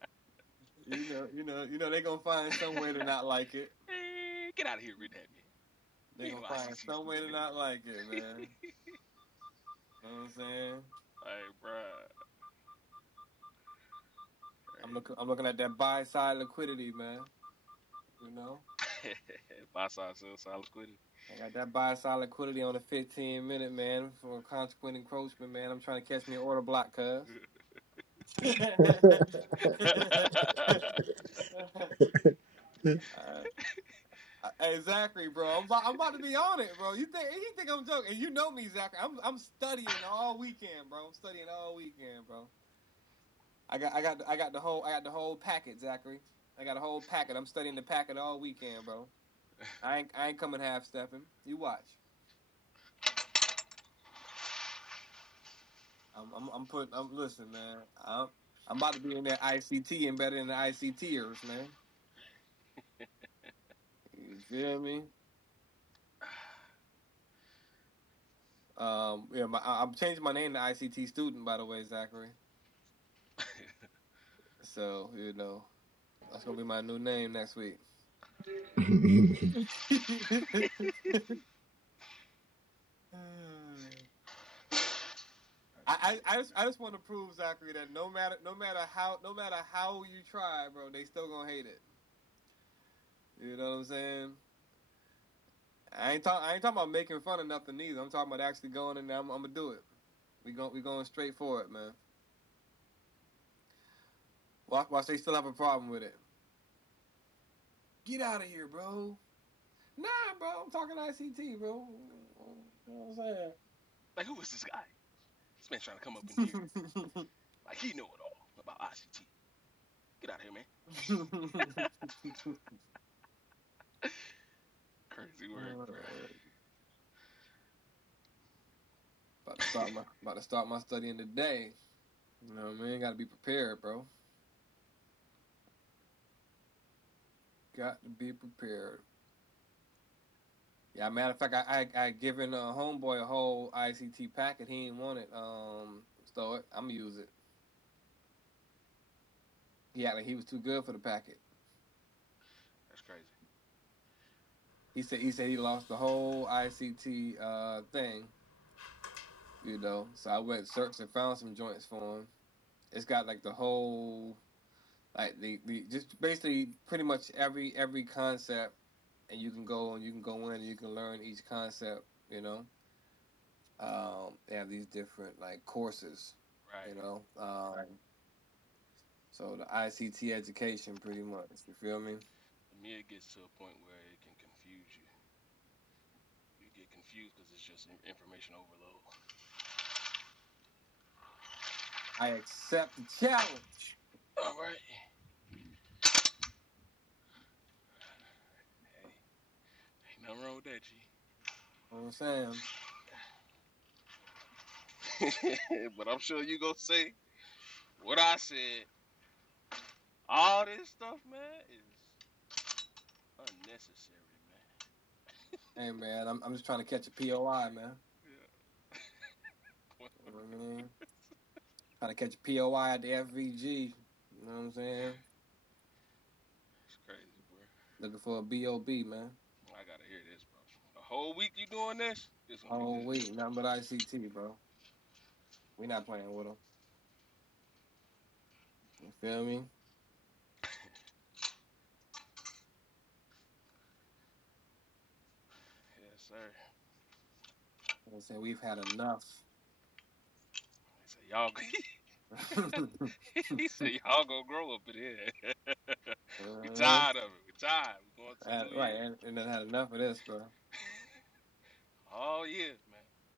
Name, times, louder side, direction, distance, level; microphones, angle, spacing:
voice 1, 0.9-3.7 6.2-8.5 10.0-10.9 14.8-17.3 18.2-18.6 21.3-27.3 28.3-29.2 29.6-30.3 30.7-30.8 31.5-31.9 33.1-33.5 34.4-42.5 43.7-46.2 46.6-49.1 49.8-51.8 56.1-58.3 58.6-61.7 64.1-65.1 68.8-72.4 74.6-75.7 76.3-77.8 79.5-81.4 83.1-84.1 85.9-91.8 93.4-94.4 95.9-99.8 100.4-101.9 104.7-106.2 108.1-109.2 110.0-113.6 116.2-117.3 120.9-121.8 122.2-122.6 125.5-126.3 129.5-131.7 132.4-134.1 137.7-139.0 140.9-146.0 146.3-147.3 149.9-151.4 154.9-158.3 159.6-162.3 162.9-164.4 165.1-168.7 169.3-172.0 172.3-172.7 173.8-176.3 176.8-178.0 179.3-182.2 192.2-193.9 201.9-202.6 215.8-218.0 220.2-220.9 222.0-224.0 224.3-225.2 228.0-229.4 232.7-234.6 235.8-236.6 239.0-239.7 248.1-249.2 252.3-253.1 253.5-253.9 256.4-257.0 258.4-260.5, right 2 dB, 20° right, 1.4 m, -38 dB
voice 2, 2.5-3.1 3.9-5.3 6.2-6.9 8.1-9.0 9.4-9.7 10.0-10.3 11.2-12.1 13.7-14.0 14.4-15.0 17.9-18.0 18.8-21.5 26.3-26.4 27.3-27.4 29.6-30.9 33.0-33.2 33.4-34.4 35.5-35.6 39.9-40.1 49.6-49.8 53.0-53.6 54.0-55.9 58.7-58.8 62.2-62.3 63.4-63.5 66.2-66.7 73.4-73.7 79.7-81.1 82.0-82.2 83.8-83.9 84.3-85.4 85.8-85.9 114.2-114.9 115.7-116.5 117.7-118.3 118.7-119.2 120.2-120.6 120.9-121.1 121.8-122.5 124.0-124.4 125.1-126.4 129.6-129.9 152.9-153.2 160.7-160.8 176.7-176.9 182.7-184.1 184.7-184.8 186.8-190.3 191.2-192.3 193.4-193.5 194.4-195.1 195.5-195.8 196.0-196.5 197.3-197.4 198.0-198.3 199.0-199.1 200.0-201.0 201.4-201.6 202.5-203.4 204.1-208.9 209.7-209.9 210.3-211.8 212.5-212.9 213.4-214.1 215.3-215.4 218.2-218.5 218.9-219.3 220.0-220.1 225.0-225.2 227.1-227.2 227.5-227.6 229.7-230.4 231.0-232.7 233.1-233.3 240.6-241.0 241.4-241.6 242.1-242.6 245.5-245.6 246.0-246.7 247.8-248.0 248.8-248.9 251.2-252.0 252.4-252.6 253.4-257.3 257.6-259.0 260.7-261.2 261.7-261.8 262.1-263.0, left 1 dB, 5° left, 1.6 m, -39 dB
voice 3, 28.4-29.2 29.6-29.8 31.4-31.5 32.0-32.3 32.8-33.0 76.2-76.6 78.5-79.6, right 3 dB, 35° right, 0.7 m, -25 dB
Sliding door, 154.7-160.3, left 6 dB, 80° left, 6.7 m, -57 dB
head